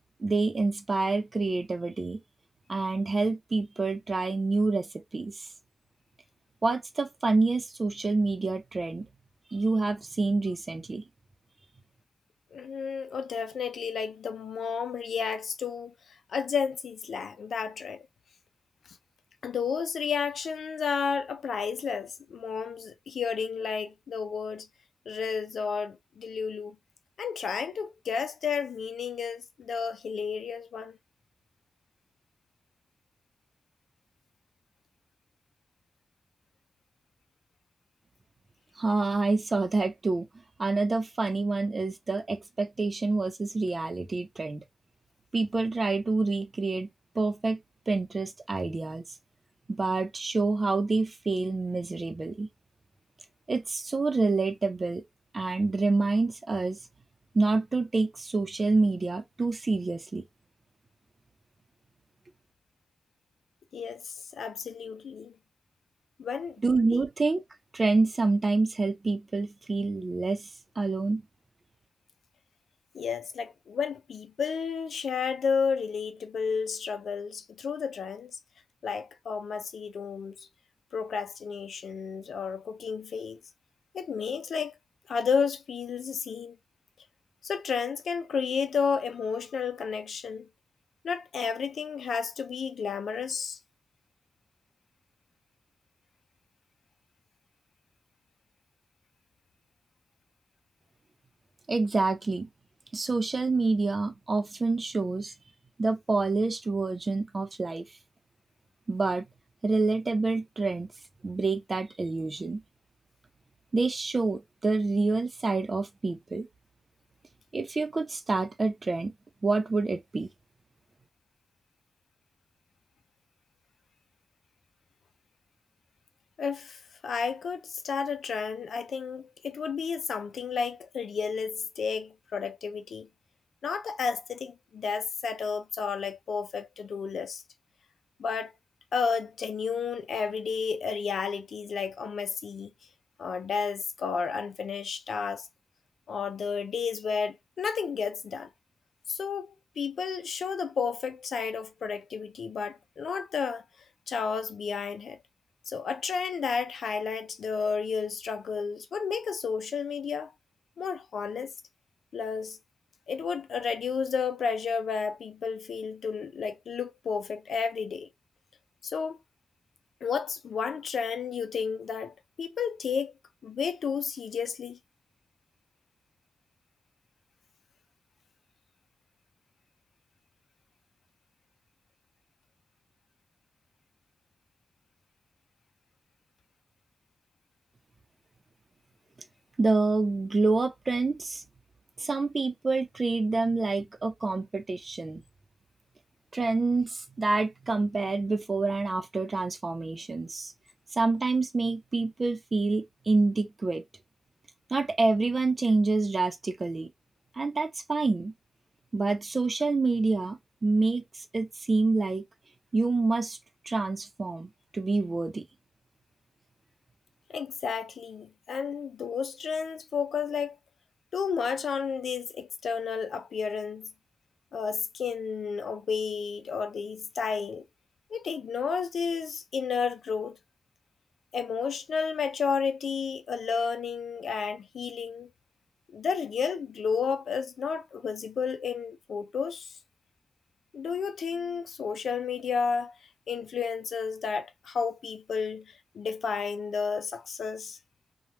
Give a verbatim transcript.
They inspire creativity and help people try new recipes. What's the funniest social media trend you have seen recently? Mm, oh, definitely. Like the mom reacts to urgency slang, that trend. Those reactions are uh, priceless. Moms hearing like the words Riz or Delulu and trying to guess their meaning is the hilarious one. Huh, I saw that too. Another funny one is the expectation versus reality trend. People try to recreate perfect Pinterest ideas, but show how they fail miserably. It's so relatable and reminds us not to take social media too seriously. Yes, absolutely. When Do you people think trends sometimes help people feel less alone? Yes, like when people share the relatable struggles through the trends, like uh, messy rooms, procrastinations, or cooking fails, it makes like others feel seen. So trends can create a emotional connection. Not everything has to be glamorous. Exactly. Social media often shows the polished version of life, but relatable trends break that illusion. They show the real side of people. If you could start a trend, what would it be? If I could start a trend, I think it would be something like realistic productivity, not the aesthetic desk setups or like perfect to-do list, but a genuine everyday realities like a messy uh, desk or unfinished task or the days where nothing gets done. So people show the perfect side of productivity, but not the chaos behind it. So a trend that highlights the real struggles would make a social media more honest. Plus, it would reduce the pressure where people feel to like look perfect every day. So, what's one trend you think that people take way too seriously? The glow up trends, some people treat them like a competition. Trends that compare before and after transformations sometimes make people feel inadequate. Not everyone changes drastically, and that's fine. But social media makes it seem like you must transform to be worthy. Exactly. And those trends focus like too much on this external appearance, uh, skin or weight or the style. It ignores this inner growth, emotional maturity, uh, learning, and healing. The real glow up is not visible in photos. Do you think social media influences that how people define the success?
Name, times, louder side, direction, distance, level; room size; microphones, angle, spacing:
voice 1, 0.2-2.2 2.7-5.5 6.6-9.0 9.5-11.0 38.8-40.3 40.6-44.6 45.3-47.6 47.9-49.0 49.7-52.5 53.5-55.0 55.3-56.8 57.3-60.2 66.6-67.4 67.7-70.5 70.8-71.2 101.7-102.5 102.9-105.3 105.8-107.8 108.9-109.2 109.6-110.9 111.2-112.6 113.7-116.5 117.5-119.1 119.4-120.3 189.6-191.4 192.0-195.2 196.3-200.5 200.9-203.8 204.7-206.9 207.4-208.3 208.9-212.2 212.7-213.4 213.6-215.4, right 3 dB, 45° right, 0.7 m, -27 dB
voice 2, 12.5-18.1 18.9-19.0 19.4-24.7 25.1-26.8 27.2-31.0 63.7-65.4 66.2-66.6 66.9-67.0 72.9-78.4 78.8-80.4 80.9-83.4 83.9-84.8 85.1-86.6 87.4-90.5 91.0-93.6 126.4-133.1 133.6-137.4 138.2-138.5 138.9-142.7 143.2-145.5 146.1-148.5 149.1-153.6 154.1-155.2 155.7-160.3 160.8-161.5 162.1-162.6 163.1-168.1 168.8-169.2 170.0-173.1 173.4-174.8 217.3-220.6 221.1-223.9 224.5-227.7 228.1-230.4 231.3-235.3 235.9-239.8 240.7-247.8, left 6 dB, 80° left, 0.5 m, -32 dB
3.1 x 2.3 x 2.8 m
cardioid pair, 55°, 0 cm